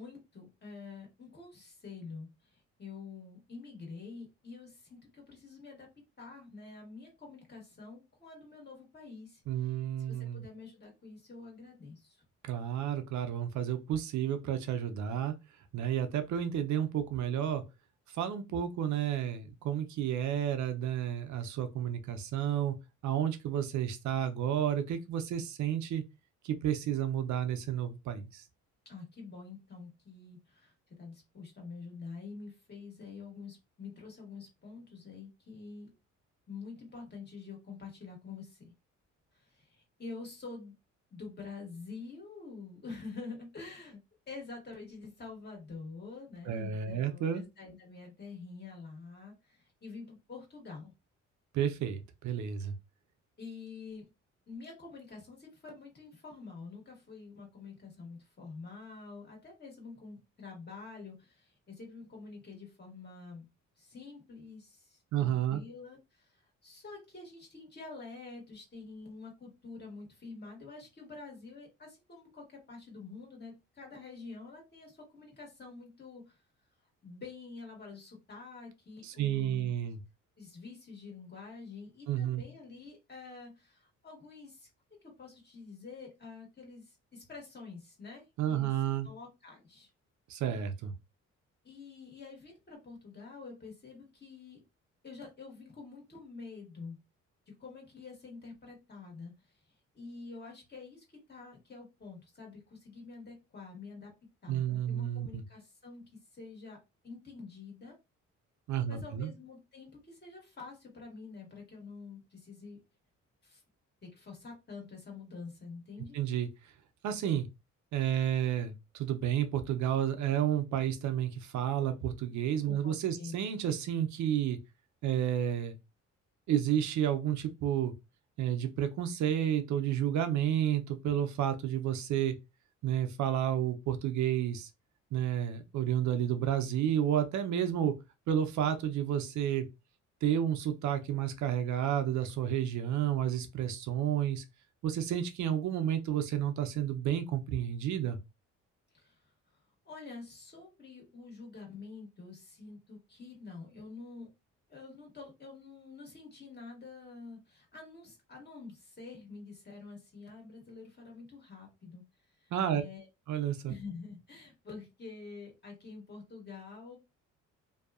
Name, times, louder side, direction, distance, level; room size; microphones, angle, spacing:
voice 1, 0.0-5.9 6.2-12.2 28.8-35.9 36.5-38.7 39.3-40.7 41.1-44.0 44.3-50.9 52.6-52.7 53.4-54.0 54.5-63.5 63.8-76.4 77.0-79.8 80.4-84.7 85.0-89.9 91.6-94.6 95.0-97.0 97.5-104.1 104.4-106.8 107.0-107.9 108.9-112.8 113.4-113.6 114.0-116.2 122.6-123.3 148.9-154.3 154.7-162.0 162.3-163.1 163.7-167.0, left 4 dB, 35° left, 1.4 m, -47 dB
voice 2, 9.5-10.5 12.5-15.3 15.7-17.6 18.2-22.8 23.0-26.0 26.4-28.4 46.5-47.4 51.5-52.7 65.1-65.6 79.0-80.0 82.1-82.4 88.4-89.1 90.3-90.9 104.5-105.4 108.7-109.3 116.1-116.5 117.0-117.5 117.9-124.6 125.0-125.8 126.5-127.9 128.4-132.4 132.8-134.7 135.1-138.0 138.3-139.7 140.2-144.4 144.8-148.2 162.5-162.8 163.3-163.7, right 10 dB, 70° right, 0.5 m, -31 dB
2.6 x 2.3 x 2.3 m
cardioid pair, 90°, 30 cm